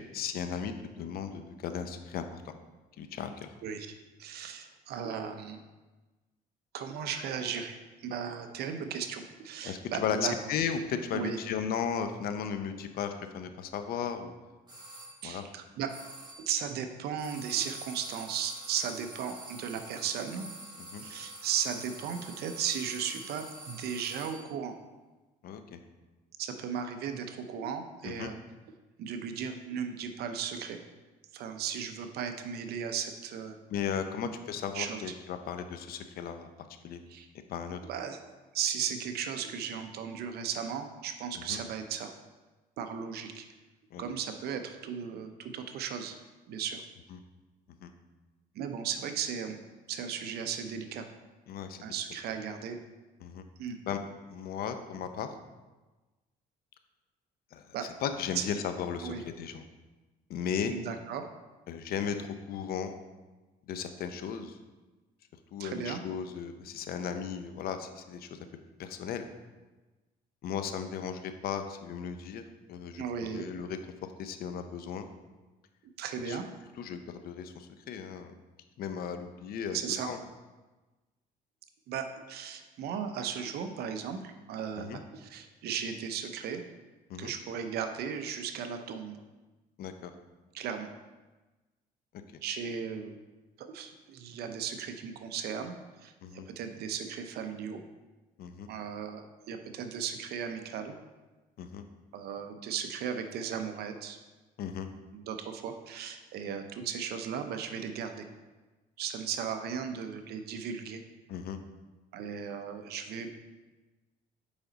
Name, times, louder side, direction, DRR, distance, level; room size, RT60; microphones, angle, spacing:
voice 1, 0.0-2.5 3.0-3.5 9.6-14.3 15.2-15.4 20.9-21.0 25.4-25.8 28.0-28.3 33.7-36.5 36.8-37.0 37.5-37.8 41.3-41.6 43.9-44.0 47.1-47.2 47.8-47.9 51.5-51.8 53.2-53.4 53.8-54.0 54.3-55.3 57.5-57.8 58.0-59.6 60.3-60.7 61.7-62.9 63.7-64.6 65.5-68.5 68.8-69.2 70.4-72.4 72.7-73.8 74.2-75.1 76.3-76.4 76.8-78.3 78.8-79.8 80.0-80.2 84.8-85.0 87.1-87.3 89.8-90.1 96.2-96.5 98.4-98.7 101.6-101.8 104.6-104.9 111.3-111.6, left 7 dB, 65° left, 8 dB, 0.7 m, -36 dB
voice 2, 4.2-5.6 6.7-10.3 11.1-11.4 15.2-15.9 16.4-20.4 21.0-24.8 26.4-28.3 29.0-30.8 31.3-33.6 34.2-34.3 34.7-35.0 37.1-37.3 37.8-38.2 38.5-42.1 42.8-43.5 44.0-46.2 46.5-46.8 48.5-49.6 49.9-51.1 51.8-52.8 53.6-53.8 57.7-57.9 58.4-58.5 59.0-59.2 60.7-61.3 65.6-66.0 73.0-73.5 76.0-76.4 79.7-80.1 81.9-86.6 87.2-89.2 90.5-90.9 92.4-93.1 93.6-96.1 96.5-97.8 98.7-101.0 102.1-104.2 105.1-108.3 109.0-111.0 112.1-113.4, right 7 dB, 70° right, 7 dB, 0.6 m, -36 dB
sound 1, 14.7-15.2 15.9-16.5 17.2-24.5, right 2 dB, 25° right, 2.5 m, -47 dB
7.0 x 5.1 x 4.0 m, 1.2 s
cardioid pair, 110°, 17 cm